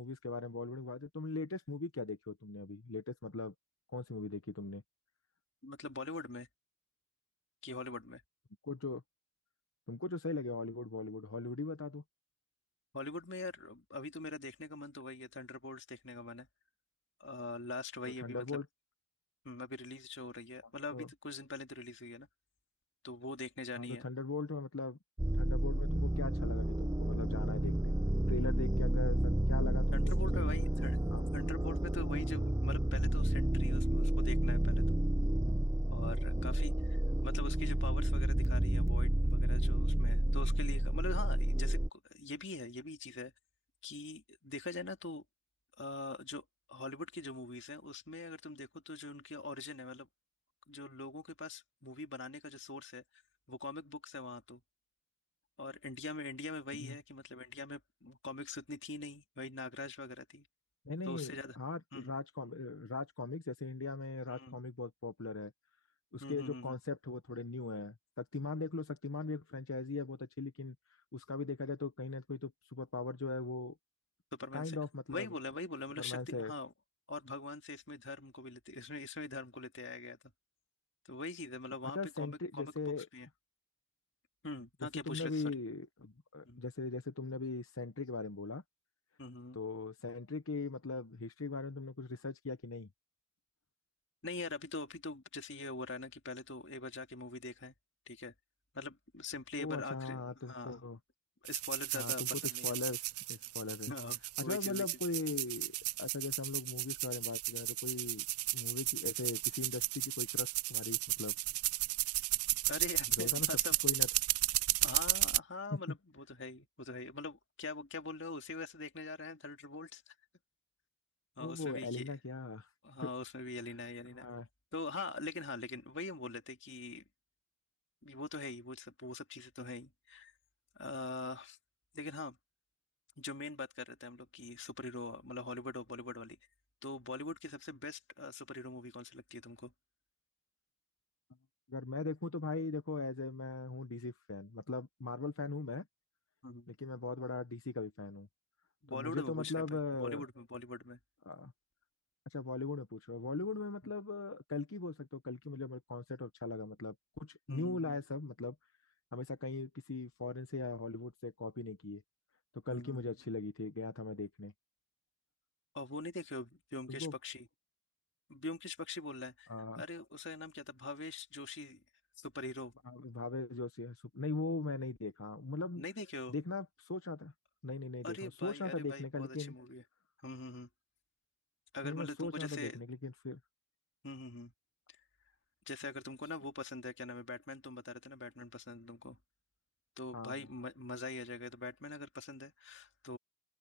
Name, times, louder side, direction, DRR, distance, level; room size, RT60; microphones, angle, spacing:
voice 1, 0.0-3.5 3.9-4.8 8.6-9.0 9.9-12.0 18.2-18.7 20.9-21.1 23.8-25.0 25.4-28.0 28.3-30.4 31.1-31.3 56.7-57.0 60.9-65.5 66.1-70.7 71.1-73.7 74.5-75.3 76.0-76.5 81.9-83.1 84.8-88.6 89.5-92.9 99.6-101.0 101.9-103.9 104.4-108.2 108.5-111.3 113.2-113.5 113.8-114.1 115.7-115.8 121.4-122.7 123.0-123.1 124.1-124.5 141.7-145.8 146.7-148.3 148.9-150.2 151.3-151.5 152.3-156.9 157.2-158.5 159.1-162.0 162.5-164.5 166.9-167.1 169.5-169.8 172.9-175.8 176.3-177.3 177.6-179.5 181.8-183.4 190.1-190.5, left 3 dB, 70° left, 1.0 m, -40 dB
voice 2, 5.6-6.5 7.6-8.2 12.9-16.5 17.2-18.4 19.4-22.3 23.0-24.1 29.9-31.0 31.3-35.0 35.9-43.3 43.8-45.2 45.8-50.1 50.7-53.0 53.5-54.6 55.6-60.5 61.1-61.6 61.9-62.1 64.3-64.6 66.2-66.7 74.3-74.8 75.1-76.7 77.1-80.2 81.1-83.3 84.4-85.4 86.4-86.6 89.2-89.6 94.2-97.7 98.1-98.3 98.7-100.8 101.4-102.8 103.9-105.0 112.7-113.8 114.8-120.1 121.4-122.2 122.8-124.3 124.7-127.0 128.0-130.3 130.8-131.6 131.9-132.4 133.2-136.4 136.8-139.7 146.4-146.7 148.8-151.0 157.5-158.0 162.7-163.0 165.7-167.5 168.3-169.5 169.8-171.8 172.2-172.7 175.8-176.3 178.0-179.8 180.2-180.7 181.7-182.8 184.0-184.5 185.7-189.2 190.0-193.2, left 3 dB, 55° left, 2.1 m, -43 dB
sound 1, 25.2-41.9, right 1 dB, 15° right, 0.6 m, -31 dB
sound 2, 101.4-115.4, right 18 dB, 90° right, 0.5 m, -34 dB
open air
head